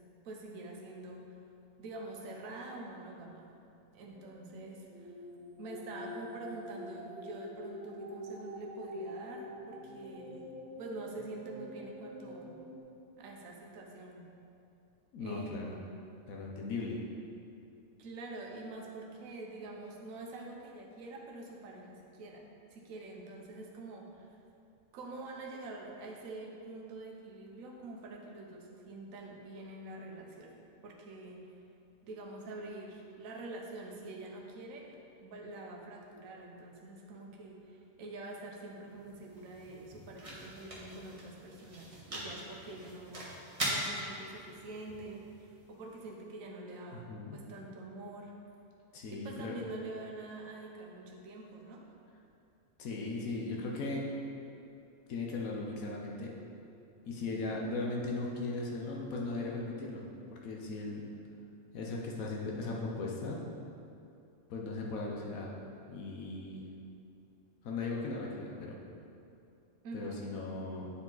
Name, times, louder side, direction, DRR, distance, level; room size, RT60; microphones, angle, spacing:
voice 1, 0.2-1.4 1.8-3.5 3.9-5.1 5.6-10.4 10.8-12.6 13.2-14.3 15.2-16.1 18.0-22.5 22.7-24.3 24.9-31.6 32.0-43.2 43.6-48.3 49.1-51.9 69.8-70.4, right 2 dB, 70° right, -1 dB, 1.2 m, -46 dB
sound 1, 4.1-12.8, equal, 45° left, 1.6 m, -46 dB
voice 2, 15.1-15.7 16.3-17.0 47.1-47.4 48.9-49.6 52.8-54.1 55.1-56.3 57.1-60.0 60.4-61.0 61.7-63.4 64.5-65.5 65.9-66.6 67.6-68.8 69.9-70.9, left 3 dB, 80° left, -2 dB, 1.2 m, -37 dB
sound 2, 38.8-46.7, right 1 dB, 25° right, 1.3 m, -42 dB
8.3 x 4.9 x 3.9 m, 2.6 s
omnidirectional pair, 1.5 m